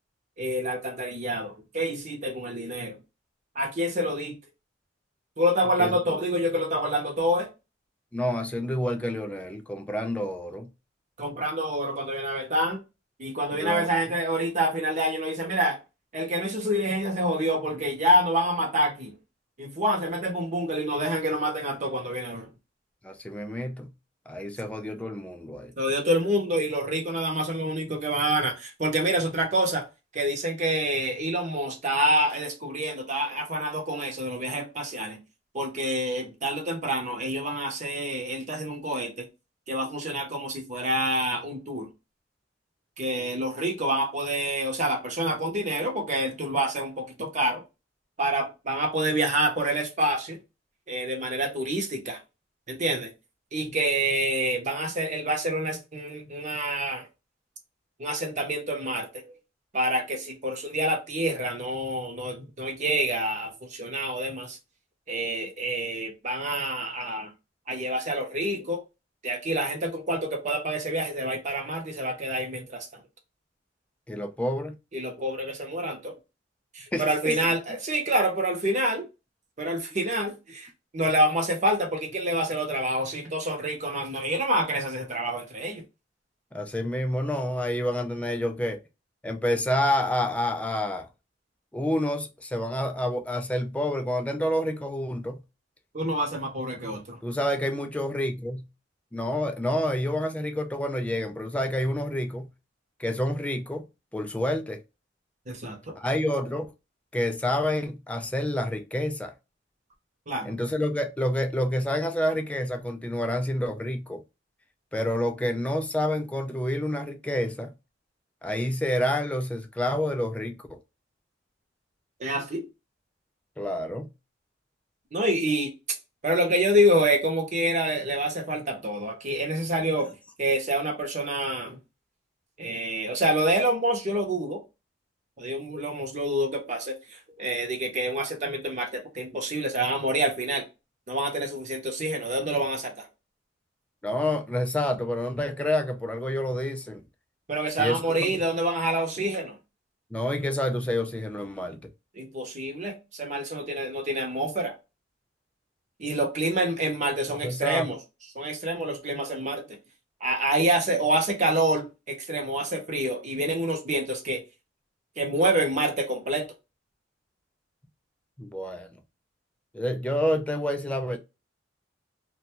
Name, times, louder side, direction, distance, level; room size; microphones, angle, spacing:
voice 1, 0.4-3.0 3.6-4.3 5.4-7.5 11.2-12.8 13.2-15.8 16.1-19.1 19.6-22.5 25.8-29.9 30.1-35.2 35.5-39.3 39.7-41.9 43.0-47.6 48.2-50.4 50.9-52.2 52.7-53.1 53.5-57.1 58.0-59.3 59.7-64.6 65.1-67.3 67.7-68.8 69.2-72.9 74.9-76.2 76.7-79.0 79.6-85.8 95.9-97.2 105.5-105.9 110.3-110.5 122.2-122.7 125.1-125.7 126.2-130.1 130.4-131.8 132.6-134.6 135.4-140.6 141.1-143.1 147.5-149.6 152.2-154.7 156.0-158.0 158.3-159.6 160.2-164.4 165.2-166.5, right 1 dB, 40° right, 0.7 m, -27 dB
voice 2, 5.8-6.2 8.1-10.7 13.5-13.9 23.0-23.9 24.3-25.7 74.1-74.8 76.9-77.4 86.5-88.8 89.2-91.1 91.7-95.4 97.2-98.7 99.1-102.5 103.0-103.9 104.1-104.8 106.0-106.7 107.1-109.3 110.4-114.2 114.9-117.7 118.4-120.8 123.6-124.1 144.0-147.0 147.8-148.3 150.1-151.9 157.3-157.9 168.4-168.9 169.7-171.2, left 1 dB, 5° left, 0.3 m, -28 dB
2.5 x 2.2 x 2.8 m
head